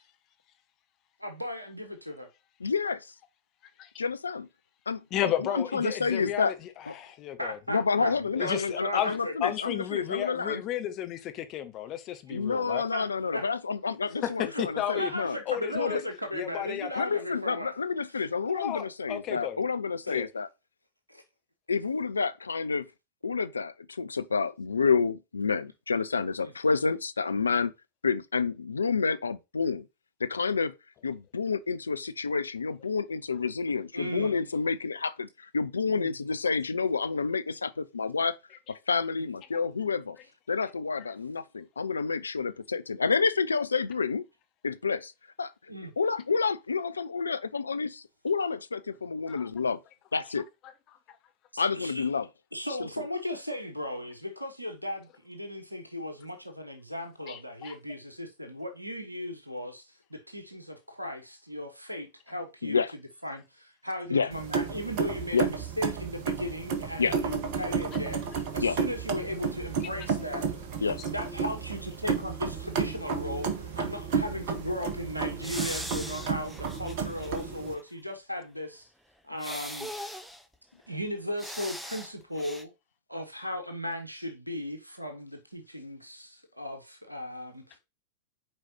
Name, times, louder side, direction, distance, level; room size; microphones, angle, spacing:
voice 1, 1.2-2.3 7.4-8.1 8.4-9.3 12.9-13.1 13.3-13.5 14.4-17.7 18.1-18.2 20.1-20.2 21.1-21.2 26.4-26.5 33.9-34.3 35.9-36.1 39.2-39.3 45.7-45.9 51.5-52.1 52.5-62.8 63.2-70.5 70.8-78.9 79.2-79.9 80.9-82.7 83.1-87.8, left 1 dB, 90° right, 1.2 m, -36 dB
voice 2, 2.6-3.1 4.0-4.5 4.9-5.0 5.4-6.5 6.9-7.0 7.7-10.6 12.3-15.4 15.7-15.9 17.0-20.5 21.7-22.9 23.2-27.7 28.0-29.9 30.2-30.7 31.0-38.4 38.7-40.2 40.5-44.3 44.6-45.1 45.4-45.5 46.0-49.8 50.1-50.5 51.6-52.3 52.8-53.0 62.6-62.9 64.1-64.3 65.3-65.5 67.0-67.2 68.6-68.8 70.8-71.0, left 5 dB, 75° left, 0.5 m, -29 dB
voice 3, 5.1-7.6 8.1-12.8 14.2-15.1 15.5-16.0 16.3-17.1 18.4-19.6 20.1-20.3 34.2-34.3 49.3-49.5 57.3-57.7, left 11 dB, 35° left, 1.2 m, -33 dB
sound 1, 64.3-77.7, right 6 dB, 50° right, 1.4 m, -32 dB
sound 2, 75.4-77.4 77.8-77.9 79.4-80.4 81.4-82.1 82.4-82.6, equal, ahead, 0.9 m, -39 dB
7.5 x 4.8 x 2.8 m
figure-of-eight pair, 90°, 0 cm